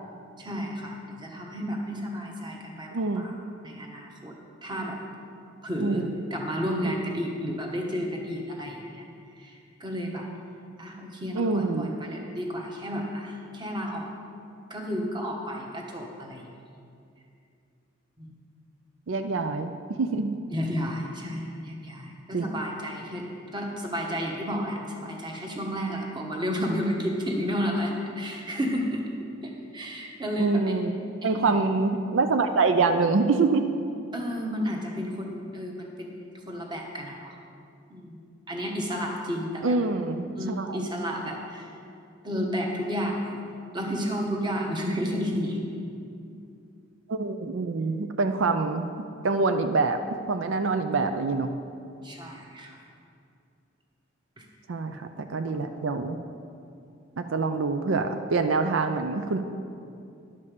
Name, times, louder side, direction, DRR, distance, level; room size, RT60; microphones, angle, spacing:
voice 1, 0.4-3.4 3.6-4.4 4.6-5.0 5.6-9.1 9.3-10.3 10.8-14.1 14.7-16.5 18.2-18.3 20.5-23.2 23.5-29.0 29.4-30.8 31.2-31.5 34.1-37.3 37.9-39.8 40.4-41.7 42.2-43.4 43.7-45.6 52.0-52.8 54.4-54.5, equal, 25° right, 0 dB, 1.2 m, -32 dB
voice 2, 2.9-3.3 5.8-6.1 6.8-7.0 11.3-11.9 19.1-20.3 22.3-22.5 30.4-30.9 31.2-33.7 39.6-40.8 47.1-48.9 49.2-50.0 50.3-51.5 54.7-56.2 57.2-59.4, right 3 dB, 85° right, 7 dB, 0.5 m, -25 dB
11.0 x 5.5 x 6.7 m, 2.5 s
head